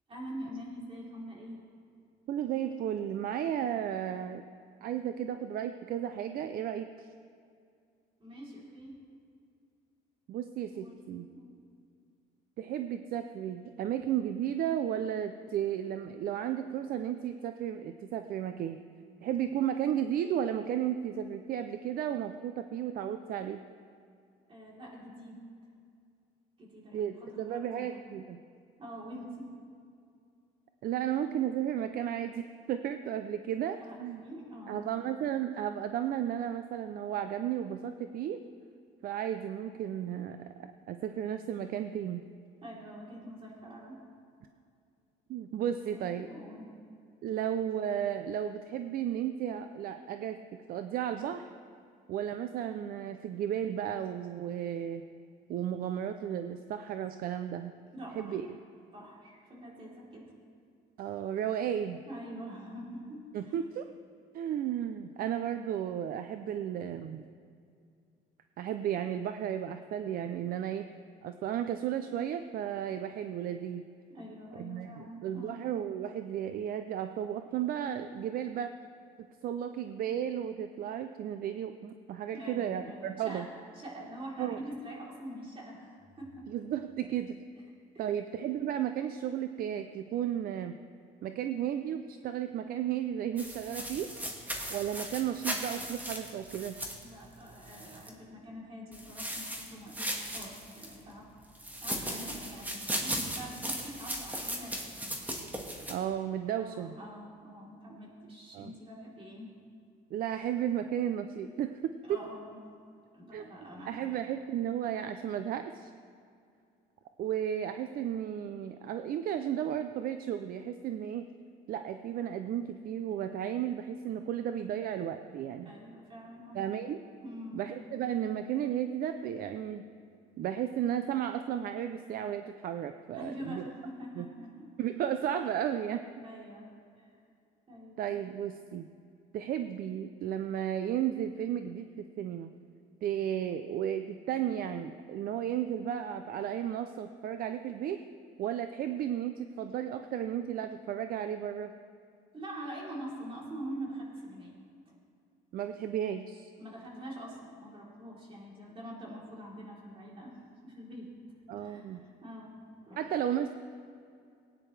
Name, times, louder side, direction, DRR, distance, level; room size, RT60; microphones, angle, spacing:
voice 1, 0.1-1.6 8.2-8.9 10.7-11.0 11.3-11.5 24.5-25.4 26.6-28.0 28.8-29.5 33.8-34.9 42.6-43.9 45.9-46.7 57.9-58.4 58.9-60.3 62.1-63.5 74.1-75.7 82.3-86.5 87.9-88.2 97.0-101.3 101.8-104.8 106.5-109.5 112.1-112.6 113.1-114.2 125.6-126.6 127.2-127.6 133.1-134.7 136.2-136.7 137.0-137.1 137.7-138.0 152.3-154.5 154.9-155.0 156.6-160.3 160.6-161.1 161.6-163.0, right 1 dB, 35° right, -4 dB, 3.6 m, -45 dB
voice 2, 2.3-4.4 4.8-7.1 10.3-11.3 12.6-18.8 19.2-23.6 26.9-28.4 30.8-34.2 34.7-38.4 39.0-42.2 45.3-46.3 47.2-50.4 50.7-51.5 52.1-55.0 55.5-57.7 58.2-58.5 61.0-62.0 63.3-63.9 64.3-67.3 68.6-70.9 71.2-73.8 74.5-74.9 75.2-78.7 79.4-83.5 84.4-84.6 86.5-87.4 88.0-90.7 91.2-94.1 94.7-96.8 105.9-107.0 108.5-108.7 110.1-112.0 113.3-113.4 113.9-115.9 117.2-121.3 121.7-125.7 126.5-127.0 127.5-129.9 130.4-133.6 134.2-134.3 134.8-136.0 138.0-138.9 139.3-142.5 143.0-148.0 148.4-151.7 155.5-156.5 161.5-162.0 163.0-163.5, right 10 dB, 60° right, 9 dB, 0.5 m, -34 dB
sound 1, 93.4-98.1 98.9-101.0 101.5-105.9, equal, 10° right, 1.7 m, -37 dB
19.0 x 9.7 x 3.3 m, 2.4 s
cardioid pair, 110°, 17 cm